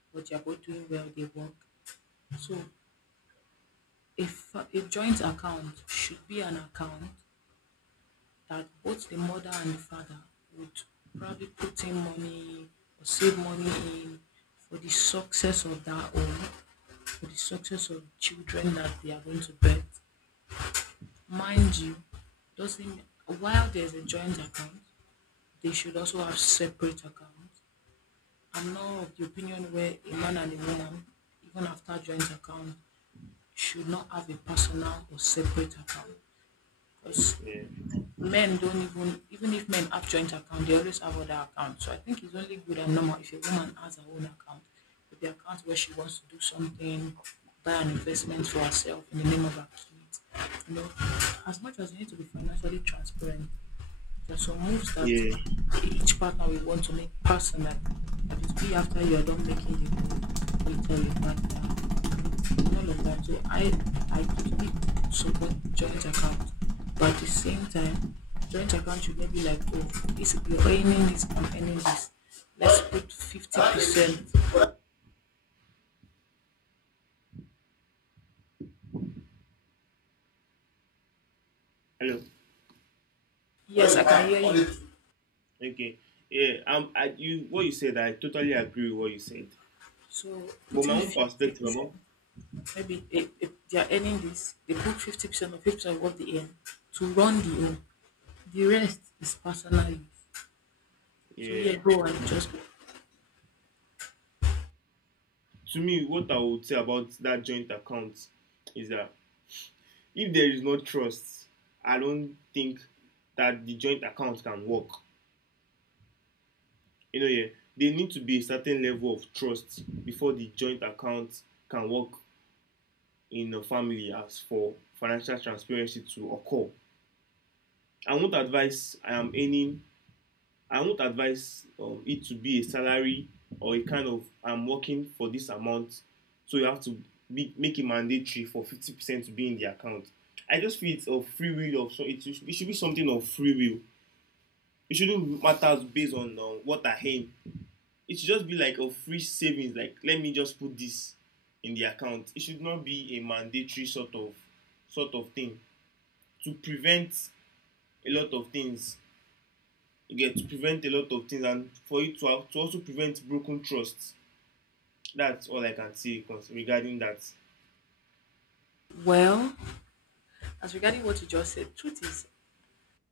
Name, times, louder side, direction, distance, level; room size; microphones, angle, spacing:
voice 1, 0.1-1.5 2.3-2.7 4.2-7.1 8.5-10.2 10.5-10.7 11.2-12.7 13.0-14.2 14.7-16.6 16.9-19.8 20.5-20.9 21.3-22.0 22.6-23.0 23.3-24.8 25.6-26.9 27.2-27.5 28.5-31.0 31.5-32.7 33.6-36.2 37.0-37.3 38.2-44.6 45.2-47.1 47.7-50.1 50.3-53.5 54.3-55.1 55.7-57.8 58.3-60.2 60.6-61.7 62.1-64.7 65.1-66.4 67.0-68.0 68.5-72.1 72.6-74.7 83.7-84.9 89.8-91.1 91.8-91.9 92.7-97.8 98.5-99.0 99.2-100.1 100.3-100.5 101.5-103.0 104.0-104.1 104.4-104.7 168.9-169.8 170.4-172.2, left 7 dB, 75° left, 0.4 m, -29 dB
voice 2, 37.2-38.4 52.3-52.5 55.0-55.5 78.6-79.2 82.0-82.3 85.6-85.9 86.3-89.5 90.7-91.9 92.5-92.6 101.4-101.7 105.7-108.3 108.8-109.1 109.5-109.7 110.1-111.4 111.8-112.8 113.4-115.0 117.1-117.5 117.8-121.3 121.7-122.1 123.3-124.8 125.0-126.7 128.0-129.8 130.7-133.2 133.6-136.0 136.5-137.0 137.3-140.0 140.5-143.8 144.9-147.3 147.5-147.6 148.1-151.1 151.6-154.3 154.9-155.6 156.4-157.3 158.0-158.9 160.1-164.1 165.1-167.3, right 3 dB, 45° right, 0.6 m, -30 dB
sound 1, 52.4-71.7, equal, ahead, 0.9 m, -29 dB
4.8 x 2.1 x 3.4 m
head